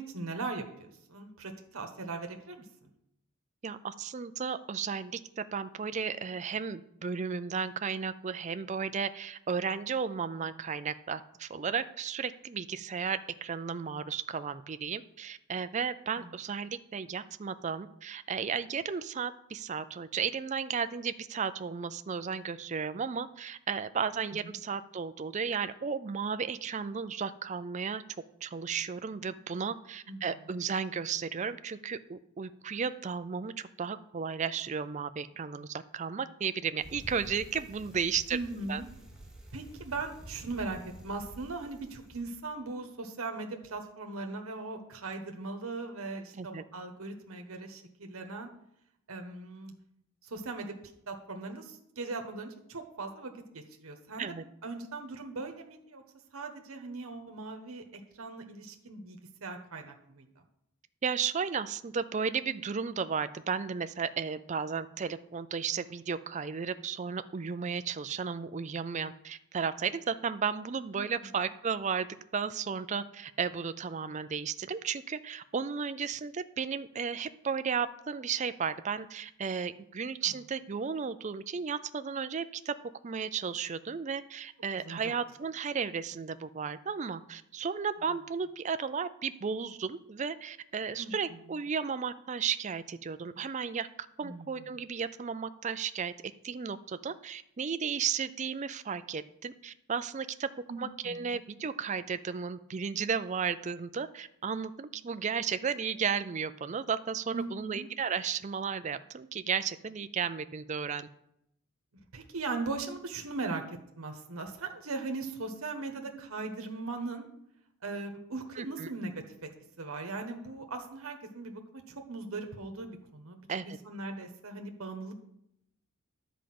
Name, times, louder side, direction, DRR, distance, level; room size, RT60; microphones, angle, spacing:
voice 1, 0.0-2.6 16.2-16.3 24.3-24.5 30.1-30.2 38.3-38.9 39.5-48.5 49.1-49.7 50.2-50.7 51.1-54.4 54.6-56.0 56.3-57.8 58.2-60.3 71.0-71.3 80.2-80.3 84.8-85.2 91.0-91.1 94.2-94.7 100.7-101.3 107.3-107.9 112.1-117.3 117.8-119.5 119.8-125.1, right 3 dB, 80° right, 4 dB, 1.1 m, -39 dB
voice 2, 3.6-28.0 28.4-33.5 33.8-38.4 38.7-38.8 46.3-46.6 54.2-54.4 61.0-72.1 72.3-82.7 83.0-93.9 94.2-96.1 96.4-100.5 100.8-111.1 118.6-118.9 123.5-123.8, right 6 dB, 35° right, 12 dB, 0.4 m, -34 dB
Bicycle, 36.8-42.2, right 1 dB, 5° right, 1.2 m, -50 dB
10.5 x 5.1 x 7.7 m, 0.77 s
head